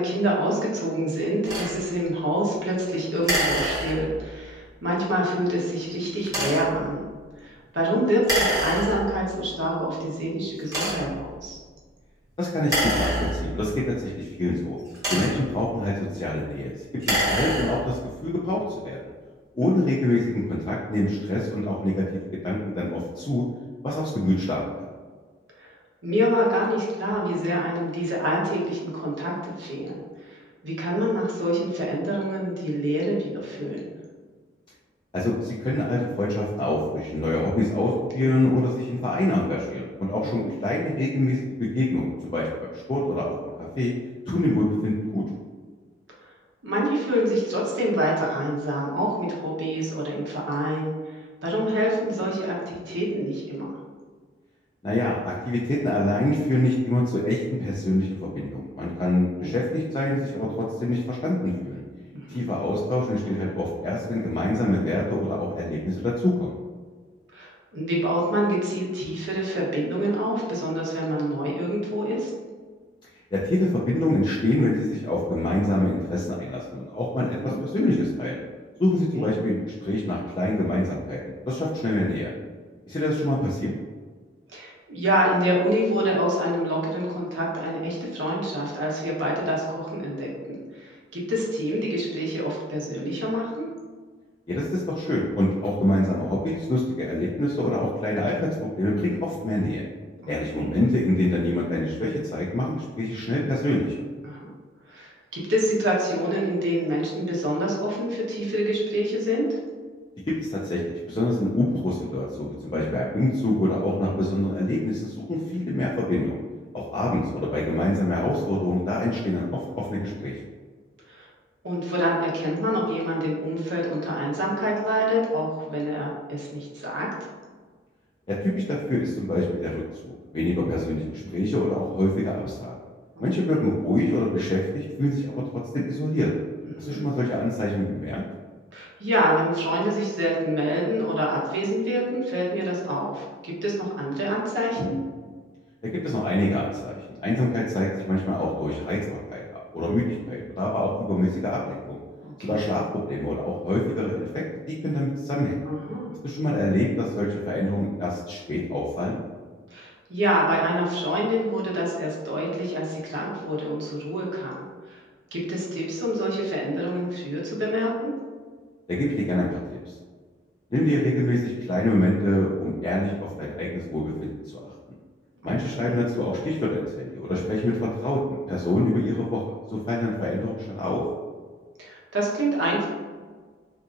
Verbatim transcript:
Kinder ausgezogen sind, ist es im Haus plötzlich irgendwo still. Manchmal fühlt es sich richtig leer an. Warum wirkt sich Einsamkeit so stark auf die seelische Gesundheit aus? Das kann ich gut nachvollziehen. Das geht tatsächlich viel so. Die Menschen brauchen halt soziale Nähe. Es gibt die Zeit und auch das Gefühl, gebraucht zu werden. Ohne regelmäßigen Kontakt nehmen Stress und auch negative Gedanken dann oft zu, was aufs Gemüt schlagen kann. Mir war gar nicht klar, wie sehr einem diese alltäglichen Kontakte fehlen. Wie kann man nach solchen Veränderungen die Leere wieder füllen? Also Sie können alte Freundschaften auffrischen, neue Hobbys ausprobieren oder sich in Vereine engagieren. Und auch schon kleine regelmäßige Begegnungen, zum Beispiel beim Sport oder auch im Café, tun dem Wohlbefinden gut. Manche fühlen sich trotzdem weiter einsam, auch mit Hobbys oder im Verein. Warum helfen solche Aktivitäten nicht immer? Naja, Aktivitäten allein führen nicht immer zu echten persönlichen Verbindungen. Man kann beschäftigt sein, sich aber trotzdem nicht verstanden fühlen. Tiefer Austausch entsteht halt oft erst, wenn gemeinsame Werte oder auch Erlebnisse dazukommen. Und wie baut man gezielt tiefere Verbindungen auf, besonders wenn man neu irgendwo ist? Ja, tiefe Verbindungen entstehen, wenn Sie sich auf gemeinsame Interessen einlassen und auch mal etwas Persönliches teilen. Suchen Sie zum Beispiel ein Gespräch nach kleinen Gemeinsamkeiten. Das schafft schnell eine Nähe. Ist dir das schon mal passiert? Ja, in der Uni wurde aus einem lockeren Kontakt eine echte Freundschaft, als wir beide das Kochen entdeckten. Gibt es Themen, die Gespräche oft persönlicher machen? Ja, das ist doch schön. Und auch gemeinsame Hobbys, lustige Erlebnisse oder auch kleine Alltagsprobleme bringen oft mehr Nähe. Ehrliche Momente, in denen dann jemand deine Schwäche zeigt, machen Gespräche schnell persönlich. Aha. Gibt es Situationen, in denen Menschen besonders offen für tiefere Gespräche sind? Die gibt es tatsächlich. Besonders in Umbruchssituationen, wie zum Beispiel beim Umzug oder auch nach besonderen Erlebnissen, suchen viele mehr Verbindung. Auch abends oder bei gemeinsamen Herausforderungen, da entstehen dann oft offene Gespräche. Und woran erkennt man, ob jemand im Umfeld unter Einsamkeit leidet, auch wenn er es nicht sagt? Ja, typisch dafür ist zum Beispiel der Rückzug, weniger persönliche Gespräche oder auch häufiger Absagen. Manche wirken ruhig oder beschäftigt, fühlen sich aber trotzdem isoliert. Hast du schon mal solche Anzeichen bemerkt? Ja, wenn Freunde sich selten melden oder abwesend wirken, fällt mir das auf. Gibt es noch andere Anzeichen? Da gibt es noch einige Anzeichen. Einsamkeit zeigt sich manchmal auch durch Reizbarkeit ab oder Müdigkeit oder aber auch übermäßige Ablenkung. Sogar Okay. Schlafprobleme oder auch häufigere Infekte, die können damit zusammenhängen. Aha. Hast du schon mal erlebt, dass solche Veränderungen erst spät auffallen? Ja, bei einer Freundin wurde das erst deutlich, als sie krank wurde und zur Ruhe kam. Gibt es Tipps, um solche Veränderungen früher zu bemerken? Da gebe ich dir gerne ein paar Tipps. Nimm dir regelmäßig kleine Momente, um ehrlich auf dein eigenes Wohlbefinden zu achten. Manche schreiben dazu auch Stichwörter ins Handy oder sprechen mit vertrauten Personen über ihre Woche. So fallen dann Veränderungen schnell auf. Das klingt einfach.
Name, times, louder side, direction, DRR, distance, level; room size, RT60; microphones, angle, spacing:
voice 1, 0.0-7.1 7.4-11.6 15.1-15.3 19.6-19.7 25.6-25.7 26.0-33.9 38.2-38.3 40.4-40.5 46.6-53.7 59.4-59.5 62.1-62.4 67.3-72.3 77.2-77.6 79.1-79.3 84.5-93.7 100.2-100.7 104.2-104.5 104.9-109.6 114.0-114.2 119.8-119.9 121.1-121.3 121.6-127.1 133.2-133.3 136.8-137.0 138.7-144.9 152.2-152.6 155.7-156.2 159.7-165.0 165.3-168.1 175.4-175.6 175.8-175.9 181.8-182.9, equal, 85° right, -3 dB, 0.9 m, -26 dB
Kickstand Open Close, 1.5-1.7 3.2-4.3 6.2-6.8 8.2-9.2 9.9-10.0 10.6-11.3 12.6-13.8 14.7-15.6 16.9-18.0, equal, 20° right, 1.0 m, -26 dB
voice 2, 12.4-14.8 15.1-16.7 17.1-19.0 19.5-23.4 23.8-24.9 35.1-43.3 43.8-43.9 44.3-45.2 54.8-60.5 60.8-61.8 62.3-66.5 73.3-78.4 78.8-81.2 81.5-82.3 82.9-83.7 94.5-98.3 98.6-99.8 100.3-104.0 110.3-116.4 116.7-120.4 128.3-132.7 133.2-135.4 135.7-136.3 136.8-138.2 146.0-149.0 149.3-149.4 149.7-152.0 152.4-154.3 154.7-155.6 156.2-159.2 168.9-169.6 169.9-170.0 170.7-174.3 174.6-174.7 175.4-179.4 179.7-181.0, left 1 dB, 25° left, -6 dB, 0.3 m, -25 dB
3.7 x 2.7 x 2.4 m, 1.5 s
head